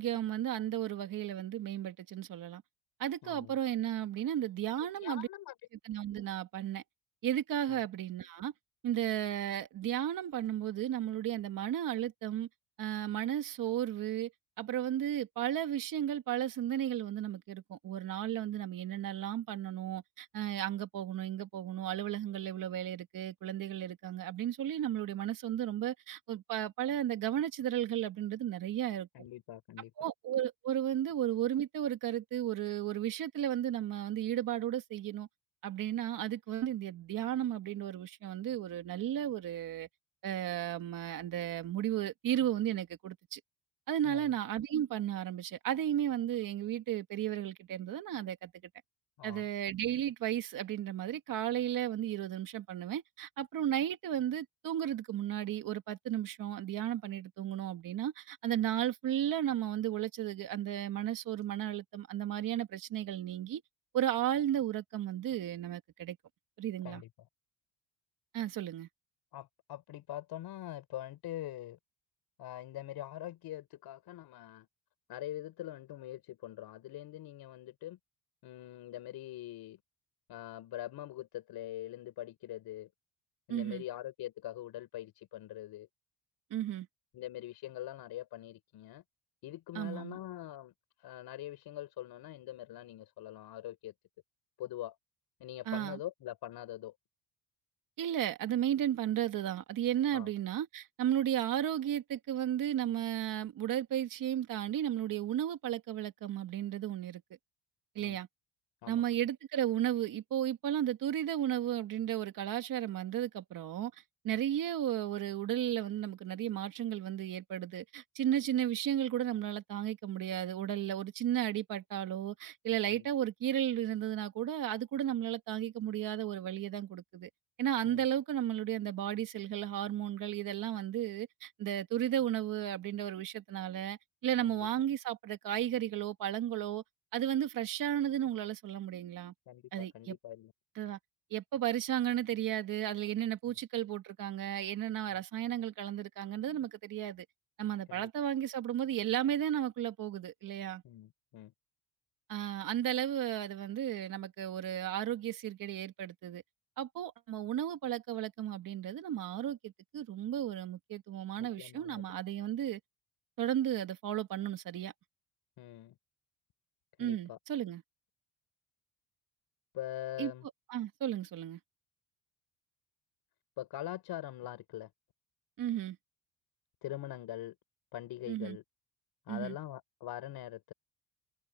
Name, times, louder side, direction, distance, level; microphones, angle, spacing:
voice 1, 0.0-2.6 3.0-5.3 5.9-6.8 7.2-8.5 8.8-12.5 12.8-14.3 14.6-29.1 30.0-35.3 35.6-39.9 40.2-43.4 43.9-48.5 49.2-63.6 63.9-66.2 66.6-67.0 68.3-68.9 83.5-83.8 86.5-86.9 89.7-90.2 95.7-96.0 98.0-107.2 108.0-108.3 108.9-113.9 114.2-127.3 127.6-136.8 137.1-139.3 139.7-140.2 140.8-141.0 141.3-147.3 147.6-150.8 152.3-156.4 156.8-162.8 163.4-164.9 167.0-167.8 170.2-170.3 170.7-171.6 175.6-176.0 178.3-178.6 179.3-179.6, right 11 dB, 50° right, 2.1 m, -34 dB
voice 2, 3.2-3.6 5.0-5.5 7.7-7.8 29.1-29.9 44.0-44.3 49.2-49.5 66.8-67.1 69.3-71.8 72.4-74.7 75.1-78.0 78.4-79.8 80.3-82.9 83.5-85.9 87.1-89.0 89.4-90.7 91.0-93.9 94.6-94.9 95.4-96.9 100.1-100.3 108.0-108.2 108.8-109.0 122.9-123.1 127.9-128.0 134.4-134.7 139.5-140.5 143.5-143.6 145.1-145.2 147.9-148.1 150.8-151.5 161.4-162.0 165.6-165.9 167.0-167.4 169.7-170.4 173.6-174.9 176.8-177.5 177.9-178.6 179.3-180.7, left 13 dB, 60° left, 6.7 m, -43 dB
cardioid pair, 160°, 42 cm